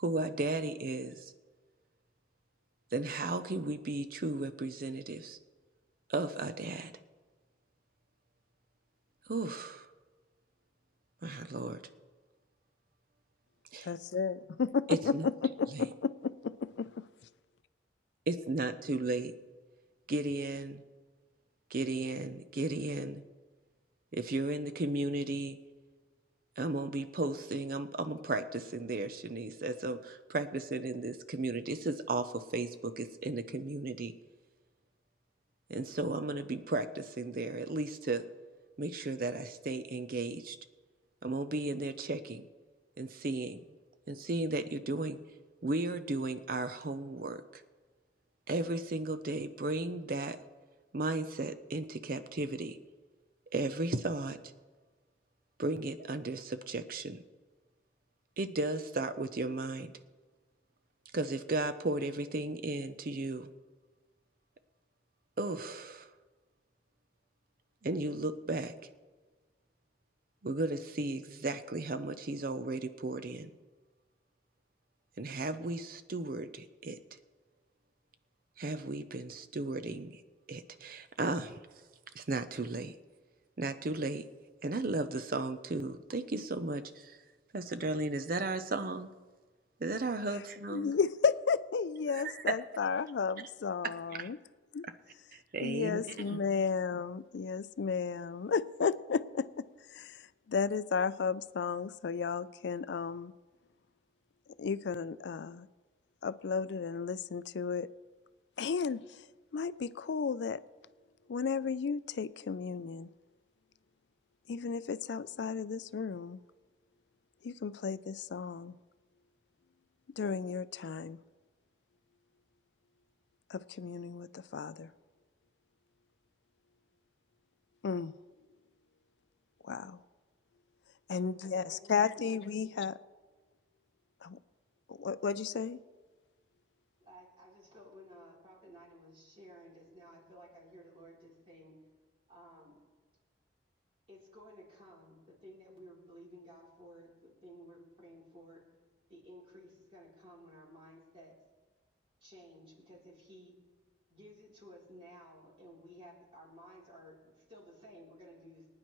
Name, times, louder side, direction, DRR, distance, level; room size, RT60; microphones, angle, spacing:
voice 1, 0.0-1.3 2.9-5.4 6.1-6.9 9.3-9.9 11.2-11.8 13.7-13.9 14.9-15.3 15.7-15.8 18.3-19.3 20.1-20.8 21.7-23.2 24.1-25.6 26.6-34.1 35.7-38.2 38.8-40.6 41.2-42.4 43.0-43.6 44.1-45.2 45.6-47.6 48.5-50.4 50.9-52.8 53.5-54.4 55.6-57.2 58.4-59.9 61.1-63.5 65.4-66.1 67.8-68.7 70.4-73.5 75.2-77.0 78.6-80.2 80.5-81.6 82.1-82.9 83.6-84.2 84.6-87.2 87.5-89.1 89.8-90.9 92.1-92.5 94.2-94.3 95.3-96.0 96.3-96.4, right 2 dB, 50° right, 11 dB, 0.6 m, -35 dB
voice 2, 13.8-17.0 90.7-94.4 94.7-94.8 95.6-99.7 99.9-100.2 100.5-103.3 104.6-105.7 106.2-107.9 108.6-109.0 109.5-110.6 111.3-113.1 114.5-116.4 117.4-118.7 120.2-121.2 123.5-124.9 127.8-128.1 129.6-130.0 131.1-132.9 134.2-134.4 134.9-135.8, left 5 dB, 75° left, 16 dB, 0.4 m, -33 dB
voice 3, 131.2-132.7 137.0-141.7 142.3-142.8 144.1-148.6 149.1-151.3 152.2-153.5 154.1-158.7, equal, 30° right, -4 dB, 3.4 m, -55 dB
23.5 x 9.7 x 3.1 m, 1.3 s
head